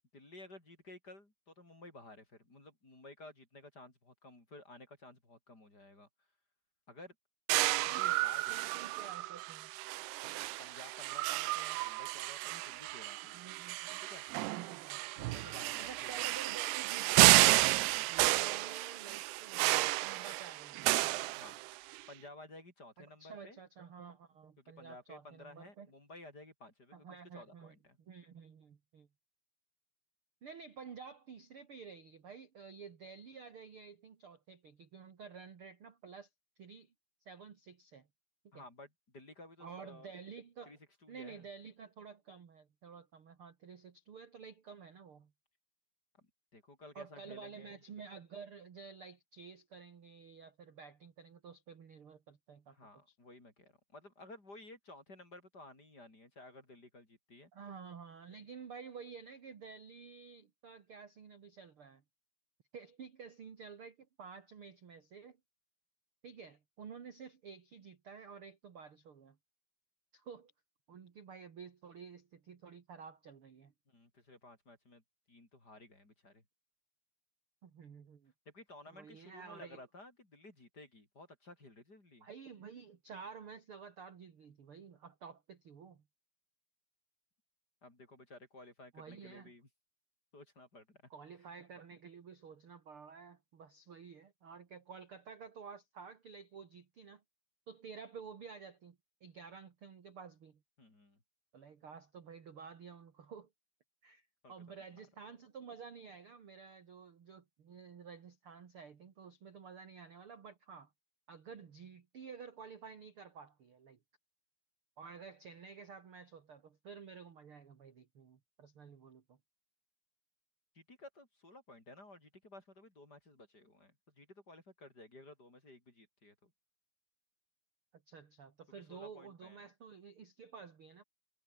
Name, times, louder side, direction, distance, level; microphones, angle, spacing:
voice 1, 0.1-6.1 6.9-7.1 7.6-8.7 10.2-13.5 14.0-14.2 15.2-16.4 21.2-21.6 22.1-23.6 24.6-28.0 38.5-40.1 40.7-41.5 46.2-47.8 52.7-57.5 73.9-75.0 75.3-76.4 78.5-82.3 87.8-89.7 90.3-91.0 100.8-101.2 104.4-104.5 104.9-105.1 120.7-126.5 128.7-129.6, left 2 dB, 25° left, 5.8 m, -55 dB
sound 1, 7.5-22.0, right 20 dB, 85° right, 2.7 m, -31 dB
voice 2, 8.5-9.7 13.3-14.0 14.6-15.1 15.8-17.9 18.4-21.1 23.0-25.9 26.9-29.1 30.4-36.3 36.6-36.9 37.3-38.1 38.5-38.6 39.6-40.8 41.1-45.3 47.0-52.8 53.1-53.2 57.5-62.0 62.7-65.4 66.2-69.4 70.1-70.5 70.9-73.7 77.6-78.3 78.9-79.8 82.2-86.0 88.9-89.5 91.1-97.2 97.7-100.6 101.5-103.5 104.0-110.9 111.3-114.0 115.0-119.4 127.9-131.0, right 6 dB, 45° right, 2.1 m, -51 dB
omnidirectional pair, 4.7 m